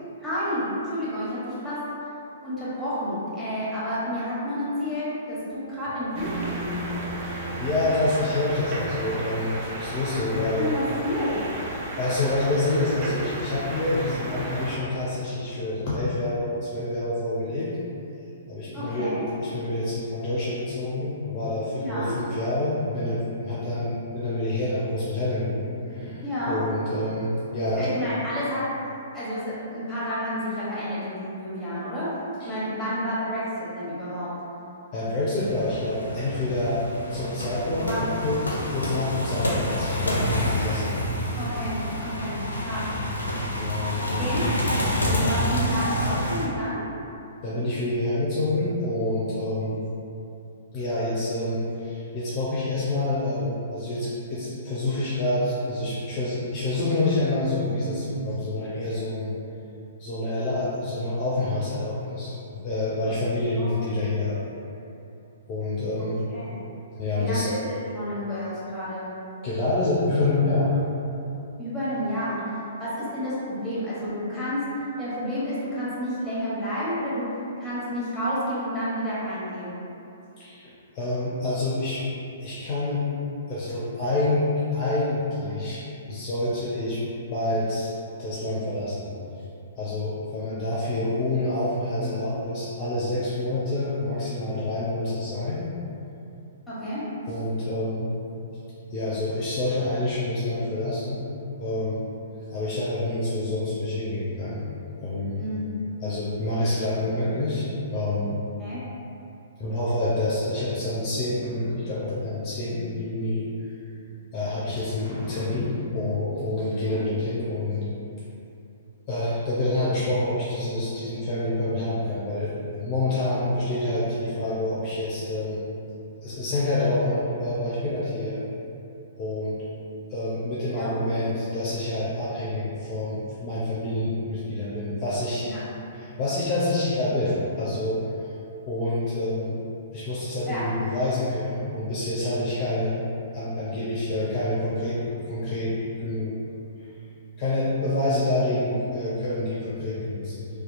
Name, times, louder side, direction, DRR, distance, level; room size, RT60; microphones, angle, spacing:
voice 1, 0.2-1.8 2.4-7.0 10.3-11.4 18.7-19.2 21.8-22.1 26.2-26.6 27.7-28.7 29.1-32.2 32.5-34.3 37.7-38.3 41.4-42.9 44.0-44.5 45.0-46.8 63.6-63.8 66.3-66.6 67.2-67.4 67.7-69.1 71.6-72.4 72.8-74.7 75.0-79.8 96.7-97.0 105.3-105.7 108.6-108.8 116.8-117.0 130.7-131.0 135.4-135.6 140.5-140.7, equal, ahead, -11 dB, 1.1 m, -30 dB
sound 1, 6.1-14.8, right 1 dB, 35° right, 0.4 m, -34 dB
voice 2, 7.6-10.7 12.0-17.7 18.5-19.1 19.4-25.5 25.9-27.9 32.4-32.5 34.9-36.8 37.1-41.0 43.6-44.3 47.4-49.8 50.7-59.3 60.0-64.4 65.5-66.2 67.0-67.5 69.4-70.8 80.4-82.0 82.4-83.1 83.5-85.8 86.1-87.0 87.3-87.9 88.2-89.1 89.8-95.7 97.3-98.1 98.9-101.2 101.6-102.0 102.5-104.6 105.0-105.4 106.0-108.4 109.6-113.5 114.3-117.9 119.1-125.6 126.2-128.4 129.2-129.6 130.1-135.5 135.9-138.0 138.6-139.6 139.9-143.0 143.3-145.0 145.3-146.3 146.8-146.9 147.4-150.5, left 2 dB, 35° left, -8 dB, 0.5 m, -27 dB
sound 2, 35.4-46.5, left 1 dB, 85° left, 0.4 m, -28 dB
2.8 x 2.2 x 2.4 m, 2.8 s
figure-of-eight pair, 120°, 0 cm